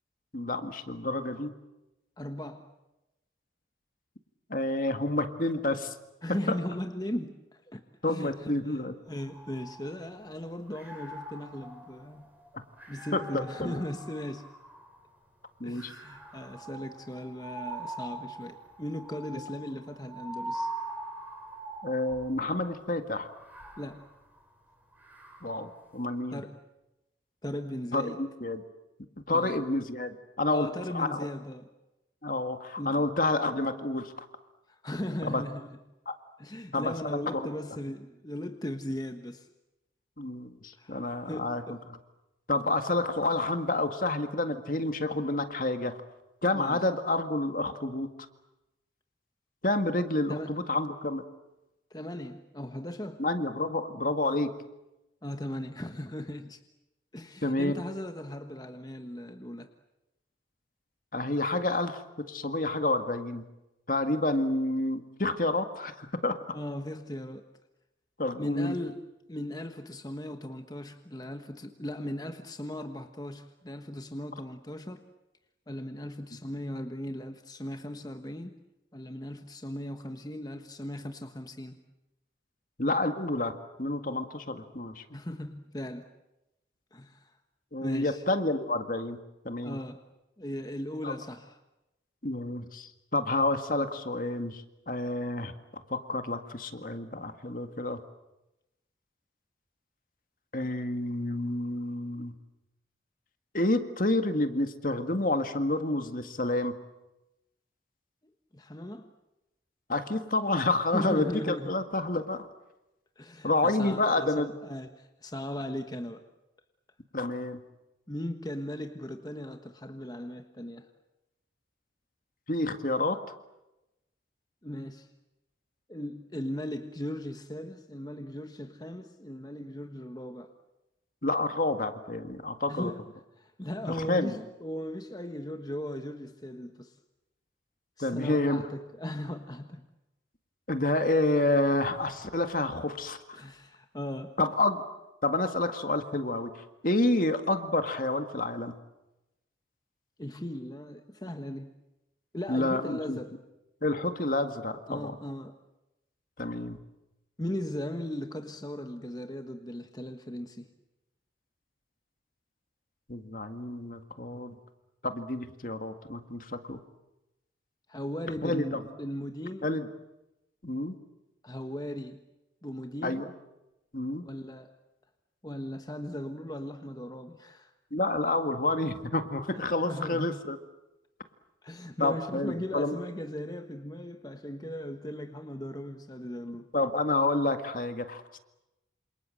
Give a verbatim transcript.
لا مش للدرجة دي. أربعة. آه هما اتنين بس. هما اتنين. هما اتنين بس. ماشي، أنا برضه عمري ما شفت نحلة ب- بصفر. بس ماشي. ماشي. أسألك سؤال بقى صعب شوية، مين القائد الإسلامي اللي فتح الأندلس؟ آه محمد الفاتح. لا. واو، أمال مين؟ طارق طارق بن طارق بن زياد. زياد. طارق اه. بن زياد. أنا اه طارق قلت بن زياد اه. اه أنا انت. قلتها قبل ما تقول. طب أس- طب لا، ما انا أسألك غلطت بس سؤال. غلطت في زياد بس. مم، أنا عارف. طب أسألك سؤال عام بقى وسهل كده، أنا بتهيألي مش هياخد منك حاجة. كم ماشي. عدد أرجل الأخطبوط؟ كم رجل تم... الأخطبوط عنده كم؟ تمانية أو حداشر. ثمانية. برافو برافو عليك. اه تمانية. ماشي. امتى تمام. حصلت الحرب العالمية ال- الأولى؟ هي حاجة ألف وتسعمية حاجة و40 تقريبا. في اختيارات؟ اه في اختيارات. طب من قول. ال من ألف وتسعمية وتمنتاشر ل ألف وت... لا، من ألف وتسعمية وأربعتاشر ل ألف وتسعمية وتمنتاشر، ولا من ألف وتسعمية وأربعين ل ألف وتسعمية وخمسة وأربعين، ولا من ألف وتسعمية وخمسين ل ألف وتسعمية وخمسة وخمسين؟ لا الأولى من تمنتاشر ل اتنين وعشرين. فعلا. هي ماشي. الثانية اللي أربعين. تمام. اه هي الأولى صح. ماشي. طب هسألك سؤال. آه أفكر لك في سؤال بقى حلو كده. آم، إيه الطير اللي بنستخدمه علشان نرمز للسلام؟ الحمامة. أكيد طبعا. خلاص أنا بديك أسئلة سهلة بقى. راعيني بقى صعب ده أنا. صعب صعب عليك أنا بقى. تمام. مين كان ملك بريطانيا وقت الحرب العالمية التانية؟ في اختيارات؟ ماشي. ال- الملك جورج السادس، الملك جورج الخامس، الملك جورج الرابع. لا الرابع بتاعي أعتقد الرابع. لا، هو مفيش الخامس. هو مفيش أي جورج، هو جورج السادس بس. بس أنا تمام. وقعتك. أنا وقعتك. ده آه، أسئلة فيها خبز. طب آه أج... طب أنا أسألك سؤال حلو أوي. إيه أكبر حيوان في العالم؟ الفيل، لا سهلة دي. لا، الحوت لا مش الأزرق. الحوت الأزرق آه طبعا. آه تمام. مين الزعيم اللي قاد الثورة الجزائرية ضد الاحتلال الفرنسي؟ الزعيم نقاد. طب اديني اختيارات أنا كنت فاكره. هواري خالد بن أبو- بن مدين. خالد. مم. هواري أيوه. بومدين، مم. ولا ولا سعد زغلول، ولا أحمد عرابي؟ لا الأول هو أنا. خلاص خلص. ده طب مش عارف حلو أجيب أسماء طالما. جزائرية في دماغي، فعشان كده قلت لك أحمد عرابي وسعد زغلول. طب أنا هقول لك حاجة.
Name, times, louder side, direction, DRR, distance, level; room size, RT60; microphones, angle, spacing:
voice 1, 0.3-1.5 4.5-5.9 8.0-8.9 13.1-13.7 15.6-15.9 21.8-23.3 25.4-26.4 27.9-28.6 29.3-30.7 30.9-31.3 32.2-34.3 35.2-35.4 36.1-36.2 36.7-37.5 40.2-41.6 42.5-46.0 46.4-48.1 49.6-51.2 53.2-54.5 57.4-57.8 61.1-63.4 63.9-66.4 68.2-68.8 82.8-85.0 87.7-89.2 89.5-89.8 91.0-91.1 92.2-98.0 100.5-102.3 103.5-106.7 109.9-112.5 113.4-114.5 117.1-117.6 122.5-123.2 131.2-132.9 134.1-134.3 138.0-138.6 140.7-143.4 144.4-144.8 145.2-146.5 146.8-148.7 152.5-153.2 153.8-155.2 156.4-156.8 163.1-164.5 165.0-166.8 168.4-168.8 169.6-169.9 170.6-170.9 173.0-173.3 173.9-174.3 177.9-180.6 182.0-183.0 186.7-188.4, left 2 dB, 45° left, 8 dB, 1.9 m, -29 dB
voice 2, 2.2-2.6 6.2-12.3 12.9-14.5 15.6-20.7 23.8-24.0 26.3-26.5 27.4-28.2 29.3-29.6 30.5-31.7 32.8-33.1 34.7-35.7 36.4-39.5 40.8-41.8 46.5-46.9 50.3-50.6 51.9-53.2 55.2-56.6 57.1-59.7 66.5-67.5 68.4-69.0 69.3-75.0 75.7-78.5 78.9-81.8 85.1-86.1 86.9-87.4 87.8-88.2 89.6-90.0 90.4-91.6 108.5-109.1 110.9-111.7 113.2-116.2 118.1-120.9 124.6-125.1 125.9-130.5 132.7-133.0 133.4-137.0 138.0-139.9 143.3-144.3 150.2-151.7 152.3-153.4 154.9-155.5 157.4-160.7 167.9-169.7 171.4-172.2 172.6-173.2 174.2-174.7 175.4-177.7 179.5-180.4 181.6-186.7, left 1 dB, 20° left, 6 dB, 1.3 m, -38 dB
sound 1, 9.1-10.3 10.7-15.1 15.7-22.4 23.2-25.8, right 2 dB, 10° right, 4.5 m, -43 dB
27.5 x 27.5 x 7.7 m, 0.95 s
head